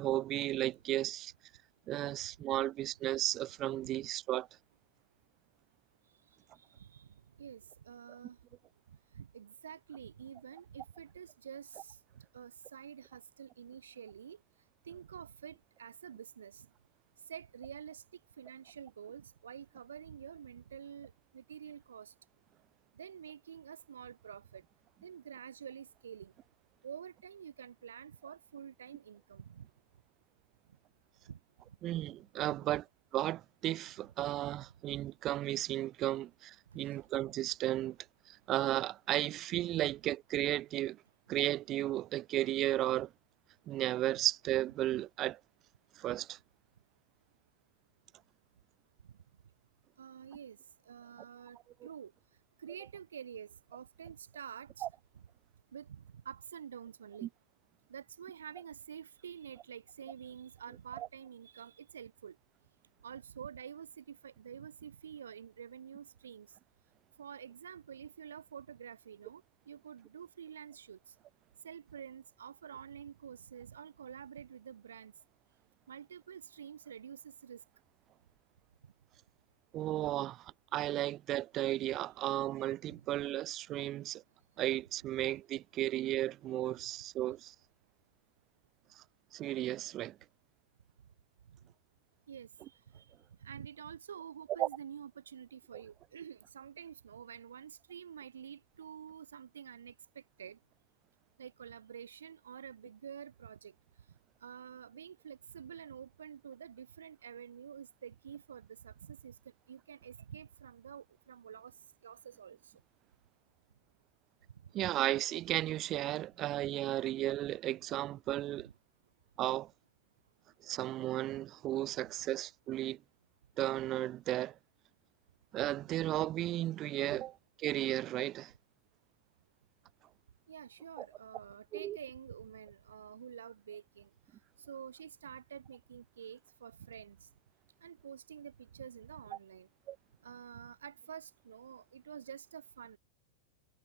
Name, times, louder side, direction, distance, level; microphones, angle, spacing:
voice 1, 0.0-1.3 1.9-4.5 31.8-32.8 33.1-38.0 38.3-41.0 41.3-43.1 43.7-45.4 45.9-46.4 54.8-54.9 57.2-57.3 61.0-61.1 79.7-84.2 84.6-87.5 89.0-89.1 89.3-90.2 94.6-94.7 114.7-118.7 119.4-119.7 120.6-123.0 123.6-124.6 125.5-128.5 131.0-131.1 131.7-132.0 139.9-140.0, right 14 dB, 35° right, 1.1 m, -34 dB
voice 2, 6.6-7.1 7.4-8.4 9.1-12.0 12.3-14.4 14.8-16.7 17.3-18.0 18.4-22.1 22.9-24.6 25.0-26.3 26.8-29.7 31.3-31.4 32.5-32.6 36.8-36.9 39.7-39.8 50.0-50.6 50.9-51.6 51.8-52.1 52.6-54.9 55.7-57.3 57.9-62.4 63.0-66.5 67.2-71.1 71.6-75.1 75.9-77.6 82.9-83.1 91.5-91.6 92.3-93.1 93.4-100.6 101.4-103.7 104.4-109.4 109.7-111.7 112.0-112.7 114.6-114.7 127.1-127.2 130.5-134.1 134.6-137.3 137.8-139.7 140.2-143.0, right 8 dB, 65° right, 2.8 m, -48 dB
figure-of-eight pair, 90°, 0 cm